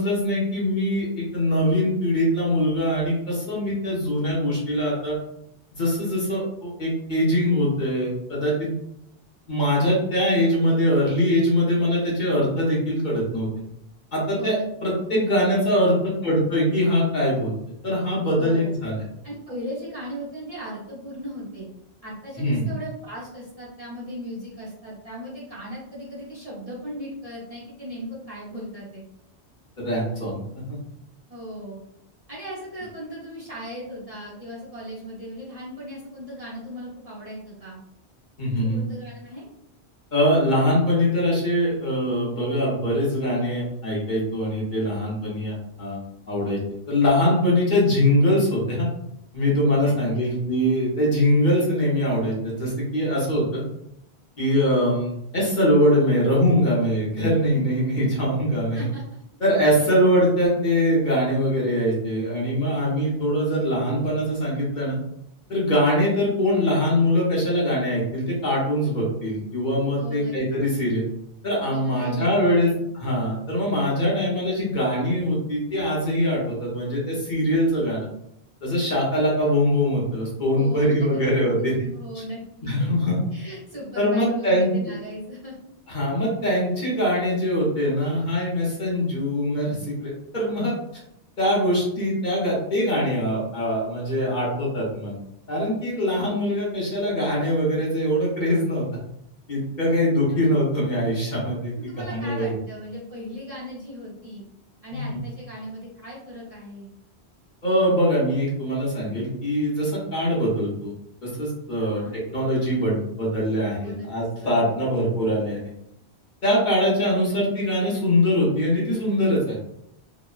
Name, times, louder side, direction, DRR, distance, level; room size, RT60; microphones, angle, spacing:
voice 1, 0.0-5.2 5.7-8.7 9.5-13.5 14.1-14.6 14.8-17.5 17.8-19.0 22.4-22.7 29.8-30.4 30.7-30.8 38.4-38.8 40.1-46.0 46.3-46.6 46.9-48.8 49.3-53.6 54.4-58.9 59.4-65.0 65.5-71.0 71.4-78.1 78.6-81.7 82.6-83.2 84.0-84.7 85.9-90.7 91.4-95.1 95.5-98.9 99.5-102.6 104.9-105.2 107.6-110.9 111.2-115.6 116.4-119.6, equal, 50° left, -5 dB, 0.9 m, -22 dB
voice 2, 14.3-14.7 18.4-18.7 19.2-21.7 22.0-29.0 31.3-31.8 32.3-37.8 38.7-39.5 49.8-50.3 58.7-59.0 70.0-70.3 71.7-72.7 80.5-82.9 83.3-85.6 99.9-100.5 101.8-104.4 104.8-106.9 111.8-112.1 113.8-114.9, equal, 40° right, -8 dB, 0.7 m, -37 dB
2.9 x 2.1 x 2.3 m, 0.77 s
omnidirectional pair, 1.1 m